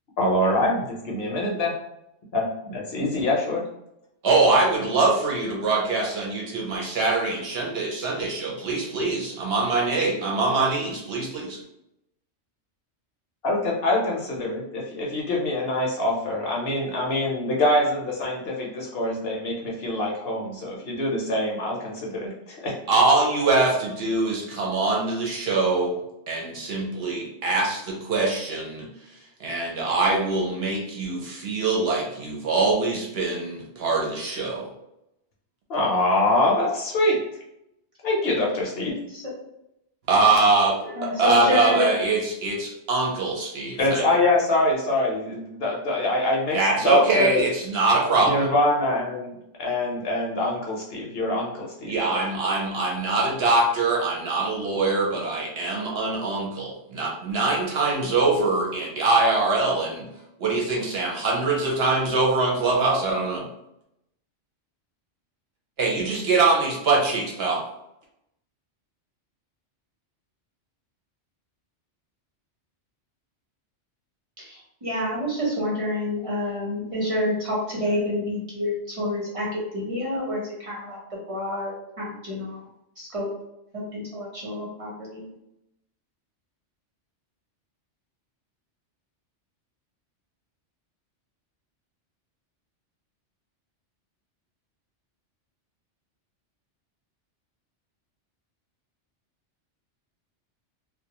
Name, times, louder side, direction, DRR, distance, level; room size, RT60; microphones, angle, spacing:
voice 1, 0.2-1.7 2.3-3.6 13.4-14.8 15.1-22.7 35.7-37.2 38.0-39.0 43.8-46.6 46.8-47.4 48.3-52.2, left 1 dB, 60° left, -2 dB, 0.8 m, -24 dB
voice 2, 4.2-11.6 22.9-25.9 26.3-28.9 29.4-34.7 40.1-44.1 46.5-48.5 51.9-60.1 60.4-63.5 65.8-67.6, right 3 dB, 65° right, -2 dB, 0.8 m, -23 dB
voice 3, 41.0-41.9 74.4-81.0 81.3-82.6 83.0-83.3 83.7-85.3, left 1 dB, 35° right, -5 dB, 0.8 m, -28 dB
2.3 x 2.2 x 2.8 m, 0.83 s
omnidirectional pair, 1.2 m